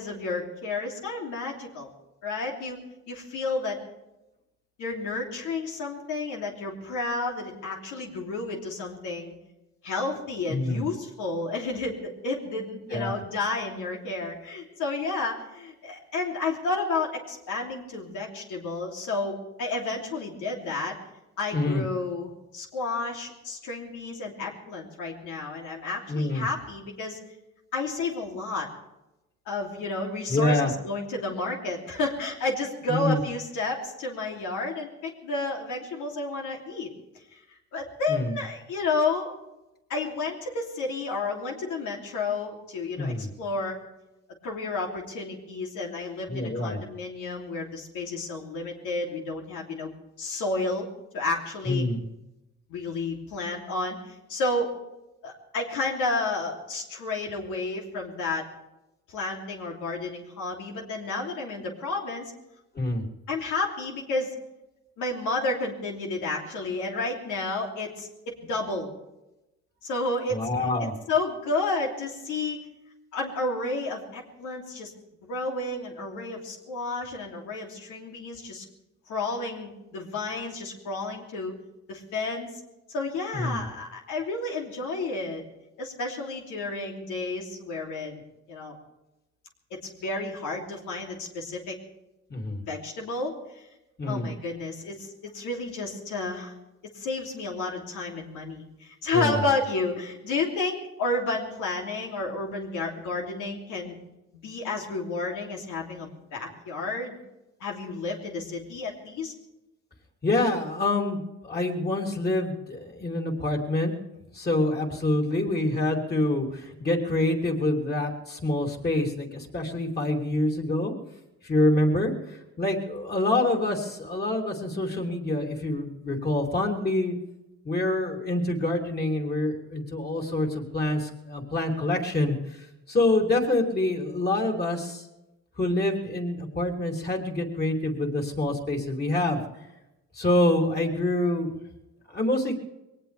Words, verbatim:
of your care is kind of magical, right? You, you feel that you're nurturing something and that you're proud that it actually grew into something healthy and mm-hmm. useful, and it didn't, it didn't, you know, yeah. die in your care. So yeah, and I've thought about expanding to vegetables. So I eventually did that. I mm-hmm. grew squash, string beans, and eggplants right now, and I'm actually Mm-hmm. happy because I save a lot of you know resources Yeah. going to the market. I just go a Mm-hmm. few steps to my yard and pick the vegetables I want to eat. But then, Mm-hmm. you know, I went to the city, or I went to the metro to, you know, Mm-hmm. explore uh, career opportunities. And I lived in Yeah, a right. condominium where the space is so limited. We don't have, you know, soil to Mm-hmm. actually really plant on. So uh, I kind of strayed away from that planting or gardening hobby. But then now that I'm in the province, Mm-hmm. I'm happy because my mother continued it actually, and right now it's it doubled. So it's it's Wow. so good to see an array of eggplants just growing, an array of squash, and an array of string beans just crawling, the vines just crawling to the fence. So Mm-hmm. yeah, I really enjoy it, especially during days wherein, you know, it's very hard to find that specific Mm-hmm. vegetable. Oh my Mm-hmm. goodness, it's it's really just uh, it saves me a lot of time and money. So how Yeah. about you? Do you think urban planning or urban gar- gardening can be as rewarding as having a backyard? Have you lived in the city at least? Yeah, um, I once lived in an apartment, so absolutely we had to get creative with that small space, like especially five years ago, if you remember. Like a lot of us, a lot of us in social media, if you recall fondly, we're into gardening and we're into all sorts of plants, uh, plant collection. So definitely, a lot of us who lived in apartments had to get creative with the small space that we have. So I grew. I mostly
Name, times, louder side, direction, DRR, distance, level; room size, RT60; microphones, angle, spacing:
voice 1, 0.0-1.9 2.2-2.8 3.1-3.8 4.8-9.3 9.8-21.0 21.4-27.2 27.7-28.7 29.5-30.6 30.8-36.9 37.3-37.4 37.7-39.3 39.9-43.8 44.4-49.9 50.2-51.9 52.7-54.8 55.2-58.4 59.1-62.3 63.3-64.3 65.0-68.9 69.8-70.5 71.1-72.7 73.1-74.9 75.2-78.6 79.1-81.5 81.9-82.5 82.9-85.4 85.8-88.2 88.5-88.7 89.7-91.8 92.6-93.6 94.1-96.5 96.9-104.0 104.4-107.2 107.6-109.3, left 3 dB, 90° left, 0 dB, 3.1 m, -31 dB
voice 2, 10.5-10.8 12.9-13.1 21.5-21.8 26.1-26.5 30.3-30.7 32.9-33.3 38.1-38.4 43.0-43.3 46.3-46.8 51.6-52.0 62.7-63.1 70.3-70.9 83.3-83.6 92.3-92.6 94.0-94.3 99.1-99.5 110.2-113.9 114.3-120.9 121.4-127.1 127.6-135.1 135.6-139.4 140.1-141.6 142.1-142.5, left 2 dB, 30° left, 1 dB, 3.2 m, -26 dB
21.5 x 18.5 x 3.4 m, 0.94 s
cardioid pair, 90°, 30 cm